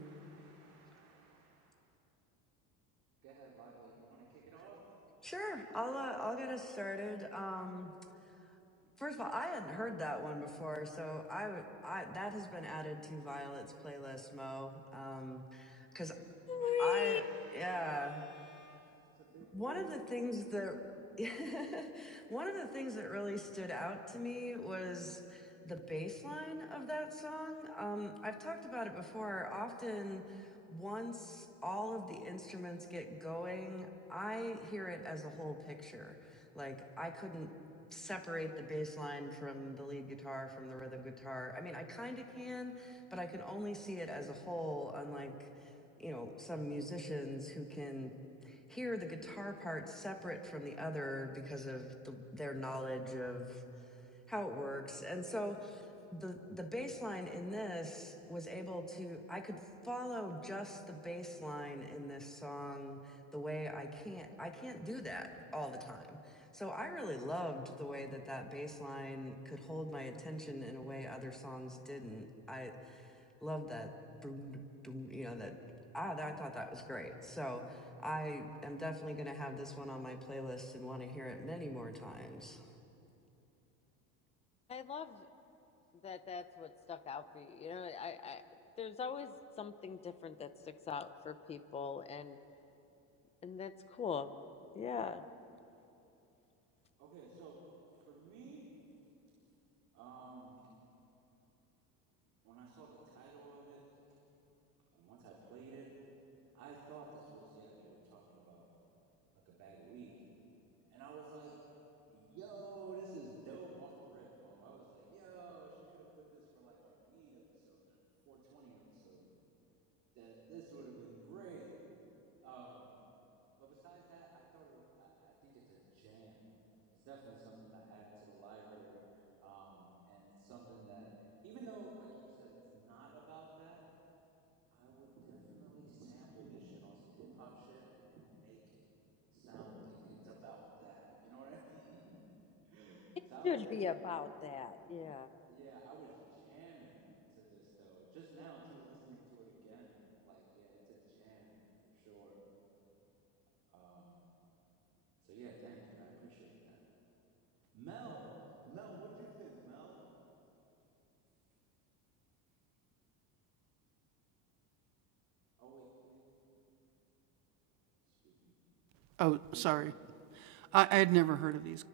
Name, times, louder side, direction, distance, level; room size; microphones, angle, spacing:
voice 1, 0.0-1.8 3.2-4.8 15.9-19.9 97.0-97.6 97.9-98.7 99.9-100.6 102.4-103.8 104.9-105.9 106.5-108.7 109.3-110.2 110.9-111.6 112.1-116.0 116.3-118.0 118.3-119.3 120.1-121.7 122.4-122.9 123.6-126.5 126.9-131.1 131.4-133.8 134.7-142.2 142.6-143.7 145.5-150.0 150.2-152.4 153.7-154.2 155.2-156.8 157.7-159.9 165.6-166.2 168.0-168.5 169.5-169.9, right 4 dB, 50° right, 4.3 m, -54 dB
voice 2, 5.2-7.9 9.0-16.1 16.8-17.2 17.5-18.2 19.5-20.8 21.2-37.5 37.9-48.1 48.4-54.0 54.3-59.6 59.8-73.9 74.2-75.6 75.9-82.7, equal, ahead, 1.5 m, -42 dB
voice 3, 16.5-17.2 84.7-85.3 86.0-88.4 88.8-92.4 93.4-94.3 94.7-95.2 143.4-145.3, left 7 dB, 15° left, 0.7 m, -40 dB
voice 4, 169.2-169.9 170.3-171.9, right 21 dB, 85° right, 0.5 m, -30 dB
29.5 x 24.5 x 7.3 m
cardioid pair, 175°, 36 cm